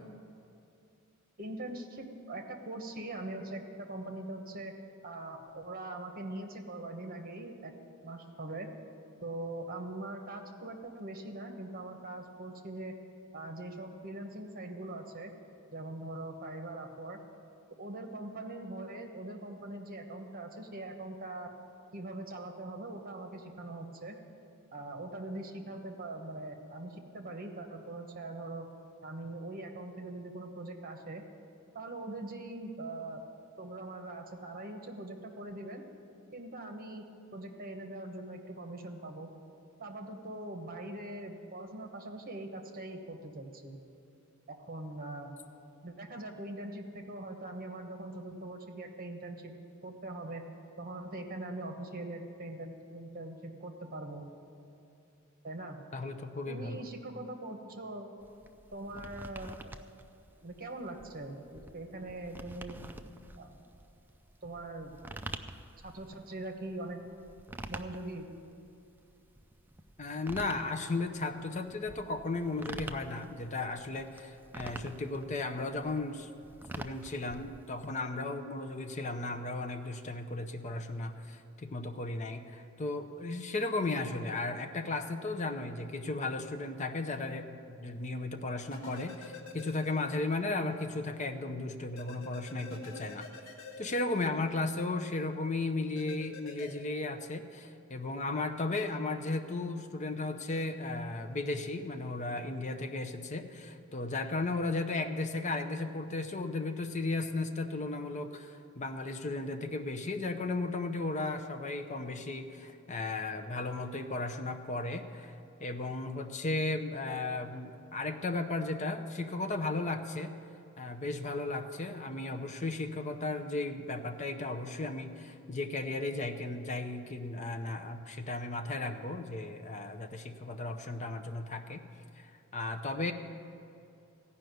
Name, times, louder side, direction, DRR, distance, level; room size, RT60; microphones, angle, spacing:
voice 1, 1.4-4.7 5.0-7.7 8.0-8.7 9.2-12.9 13.3-15.3 15.7-17.2 17.8-21.5 21.9-24.2 24.7-28.7 29.0-31.2 31.7-33.2 33.6-35.8 36.3-37.0 37.3-39.3 39.8-43.8 44.5-45.3 45.8-49.5 49.8-50.4 50.8-54.2 55.4-55.8 56.5-58.1 58.7-59.6 60.4-62.8 63.4-63.6 64.4-64.9 65.8-67.0 67.7-68.3, right 2 dB, 45° right, 4 dB, 1.2 m, -42 dB
voice 2, 55.9-56.8 70.0-76.3 76.8-93.3 93.8-120.3 120.8-131.8 132.2-133.1, left 2 dB, 35° left, 7 dB, 0.7 m, -35 dB
sound 1, 58.2-78.0, right 1 dB, 10° right, 0.4 m, -47 dB
sound 2, 88.7-90.4 90.7-90.8 91.9-94.8 95.9-96.7, left 3 dB, 75° left, 1.4 m, -47 dB
15.0 x 5.6 x 9.2 m, 2.6 s
head